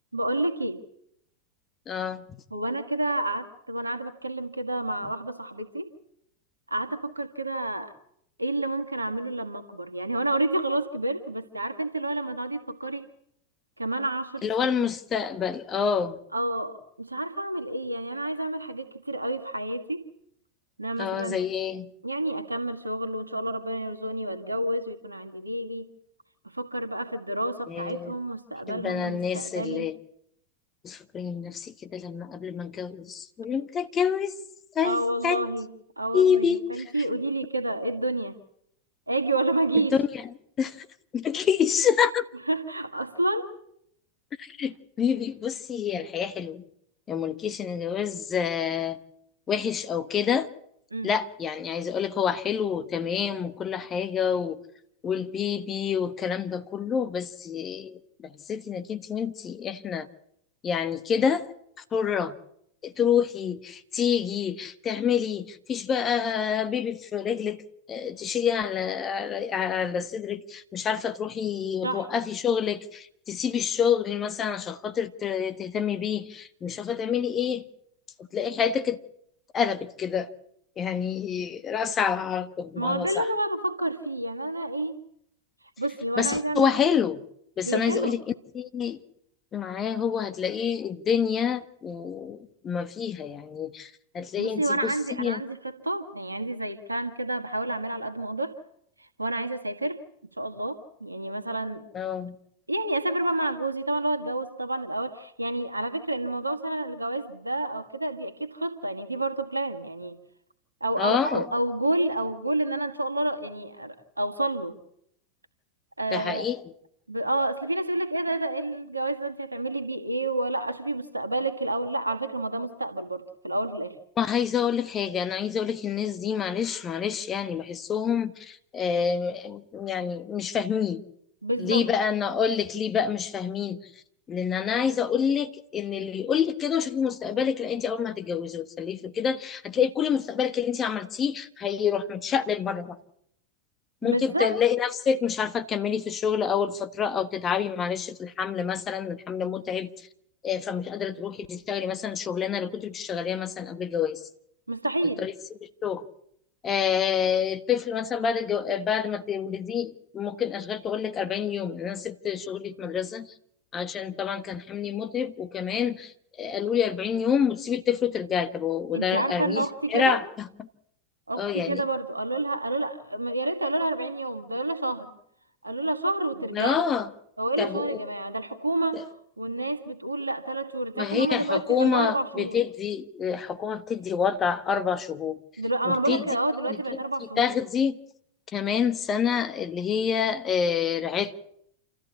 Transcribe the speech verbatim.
بقولك ايه؟ اه. هو انا كده قعدت وانا قاعده بتكلم كده مع واحده صاحبتي. قعدت افكر كده، ايه اللي ممكن اعمله لما اكبر؟ يعني هو انا اوريدي خلاص كبرت، بس عارفه انت اللي هو لما تقعدي تفكري كمان عشر اللي هو سنين المستقبل، اه. اه مش عارفه اعمل ايه. يعني انا عايزه اعمل حاجات كتير قوي في حياتي. نعم اه، زي مثلا، ايه؟ يعني اكمل شغل وان شاء الله ربنا يرزقني واتجوز ويكون عندي بيبي. افكر بقى في الدراسه ياه، بتاعتهم، بحب انا مستقبلهم، الناس اللي مستقبلي. بتفكرين نفسي كده لما قبل ما اتجوز، وامتى اتجوز؟ اه عايز والله. عندي اه والله، بيبي. فانتي قولي لي كده، ايه الدنيا؟ اجي ولا ما اجيش؟ الدنيا مفيش. اصلا. بيبي، بصي، هي الحياة حلوة. يعني ملكيش ان الجواز آه، وحش او كده. امم. لا، يعني عايزه اقولك هو حلو وتمام وكل حاجة و... والبيبي والكلام ده كله، بس حسيتي انك انت وانتي احنا يعني كده حرة، تروحي تيجي تعملي، فيش بقى بيبي في رجلك آه، تشيلي على على على صدرك، مش عارفة تروحي صح. وتوقفي شغلك، تسيبي الشغل مثلا عشان خاطر ت- تهتمي بيه، مش عارفة تعملي ايه، وتلاقي حياتك اتقلبت كده، يعني رأس على عقب ما هو بمعنى ده اللي صح. انا بفكر فيه. يعني انا ايه؟ بصي، هو بس هو احنا حلو، بس هي انا عايزه اقول لك حلوه. انت معاه هو هتلاقيه الدنيا وما فيها يعني، هتلاقي بصي، انت وانا عندي انا بصي. عندي خطه، يعني عندي زي بلان كده بحاول اعملها على قد ما اقدر. وانا عايزه اسافر ان شاء الله، يعني مثلا اه. يعني اسافر بقى مع جوزي طبعا، لو اتجوز طبعا الاول. يعني على فكره ان موضوع مثلا الجواز ده او كده دي اكيد خطه، يعني دي برضو بلان يعني. او او اه، او جول او جول ان انا ان شاء الله يعني اوصل له. ده آه. حقيقي. ب- اه اصل في ناس يقول لك ايه ده ده ايه الجواز ده؟ انت هتعملي بيه ايه؟ ولا شوفي مستقبلك الاول. لا على فكره، ما ده مستقبل برضو في الاول وفي الاخر. ما عايزه اقول لك حاجه، انا عايزه اقول لك الناس دي معلش معلش يعني بحسهم آه يعني مش فاهمين. ليه بالظبط. بقى؟ انا اقول لك ليه بقى مش فاهمين. لان انا عايزه اقول لك ان اللي يقول لك كده وشوفي مستقبلك، لا انت اول ما هتتجوزي وتخلفي كده هتلاقي كل مستقبلك اللي انت عملتيه هيروح متشقلب مره واحده. بس ممكن ده تلاقي برضو. نفسك مش عارفه تكملي في الشغل اول فتره، او تتعبي معلش في الحمل مثلا، الحمل متعب آه، فمش قادره تروحي تشتغلي مثلا الشغلانه اللي كنت بتشتغليها مثلا قبل الجواز، تضطري مستحيل. تسيبي الشغل. آه، الطفل مثلا بعد الجو... بعد ما تولديه ممكن اشغال تقول لك أربعين يوم. انا سبت شغلي في مدرسه عشان طبعا كان حملي متعب، وكمان آه، قالوا لي أربعين يوم وتسيبي الطفل وترجعي. طب وده انت عارفه ان ارميه في اختي كده. الشارع؟ اه اختي كده يعني. برضو قالوا لها قالوا لها ما- يا ريت قالوا لها أربعين يوم، ده قالوا لها شهر. قالوا لها شهر وترجعي. اه. هو ايه طب الشهر يا جماعه؟ ده الحكومه والناس بتقول لا ثلاث شهور. زي ما هي كمان دلوقتي بيقولوا الحكومة اربع شهور. بتدي الحكومة بتدي وضع أربع شهور، دلوقتي انا بقول لك كده، وبتدي اه دلوقتي إنك بقت اربع أنت شهور تاخدي كمان سنة اللي هي آه، رعاية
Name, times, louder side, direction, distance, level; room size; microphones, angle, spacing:
voice 1, 0.1-0.8 2.5-5.9 6.7-7.9 8.4-13.0 13.8-14.7 16.3-20.0 20.8-21.4 22.0-25.9 26.4-29.9 34.8-35.7 36.0-38.4 39.1-39.9 42.5-43.5 50.9-51.1 71.8-72.1 82.8-85.0 85.8-86.7 87.7-88.2 94.4-98.6 99.2-100.0 100.4-101.8 102.7-110.2 110.8-114.8 116.0-116.5 117.1-123.9 131.4-131.9 144.0-144.6 154.7-155.2 168.9-170.2 171.3-175.1 175.6-176.8 177.4-179.0 179.4-182.5 185.6-187.6, right 1 dB, 85° right, 1.9 m, -29 dB
voice 2, 1.9-2.2 14.4-16.2 21.0-21.9 27.7-28.2 28.7-30.0 30.8-34.3 34.7-35.4 36.1-36.8 40.6-40.9 41.1-42.2 44.4-46.6 47.1-49.0 49.5-50.5 51.0-54.6 55.0-60.1 60.6-61.5 61.9-62.4 62.8-67.6 67.9-77.6 78.2-79.0 79.5-80.3 80.8-83.2 86.2-87.2 87.6-88.2 88.5-89.0 89.5-95.4 101.9-102.4 111.0-111.4 116.1-116.6 124.2-131.0 131.6-133.9 134.3-143.0 144.0-149.9 150.4-154.2 155.2-155.3 155.8-156.1 156.6-163.3 163.7-170.5 171.4-171.8 176.5-177.1 177.6-178.0 178.9-179.0 180.9-185.4 185.8-186.2 186.7-186.8 187.2-188.0 188.5-191.4, left 7 dB, 25° left, 1.3 m, -27 dB
28.0 x 14.0 x 8.5 m
figure-of-eight pair, 90°, 0 cm